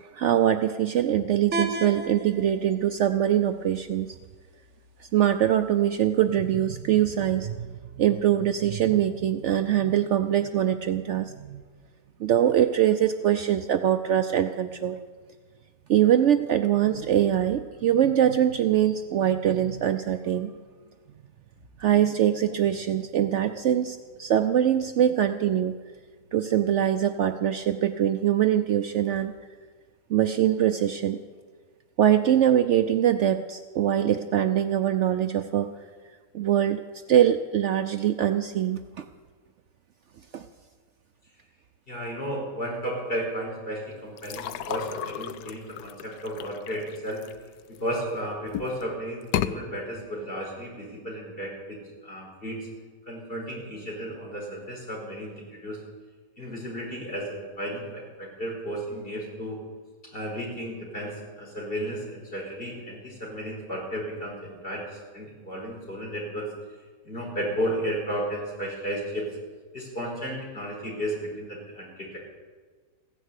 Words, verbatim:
How artificial intelligence will integrate into submarine operations. Smarter automation could reduce crew size, improve decision making, and handle complex monitoring tasks, though it raises questions about trust and control. Even with advanced A I, human judgment remains vital in uncertain, high stakes situations. In that sense, submarines may continue to symbolize a partnership between human intuition and machine precision, quietly navigating the depths while expanding our knowledge of a world still largely unseen. Yeah, you know, one topic I find especially compelling is how submarines change the concept of warfare itself. Because uh, before submarines, naval battles were largely visible and tracked with uh, fleets confronting each other on the surface. Submarines introduced invisibility as a defining fa- factor, forcing navies to uh, rethink defense, uh, surveillance, and strategy. Anti-submarine warfare becomes an entire discipline involving sonar networks, you know, patrol aircraft, and specialized ships. This constant technology race between the uh, detect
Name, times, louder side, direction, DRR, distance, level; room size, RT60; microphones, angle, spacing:
voice 1, 0.0-4.2 5.0-7.7 8.0-11.6 12.2-15.0 15.9-20.5 21.8-25.8 26.3-29.3 30.1-31.2 32.0-35.7 36.3-36.8 37.1-39.1 40.3-40.4, right 10 dB, 85° right, 8 dB, 0.6 m, -23 dB
sound 1, 1.5-7.5, right 3 dB, 45° right, 1.3 m, -38 dB
voice 2, 41.9-47.2 47.8-51.8 52.0-52.6 53.1-55.8 56.4-59.6 60.1-64.8 65.1-66.5 67.0-69.2 69.7-72.2, equal, 30° left, -3 dB, 5.0 m, -33 dB
sound 2, 44.2-48.0 48.5-48.8 49.2-49.5, left 11 dB, 80° left, 1.3 m, -33 dB
15.5 x 10.5 x 8.2 m, 1.5 s
omnidirectional pair, 1.9 m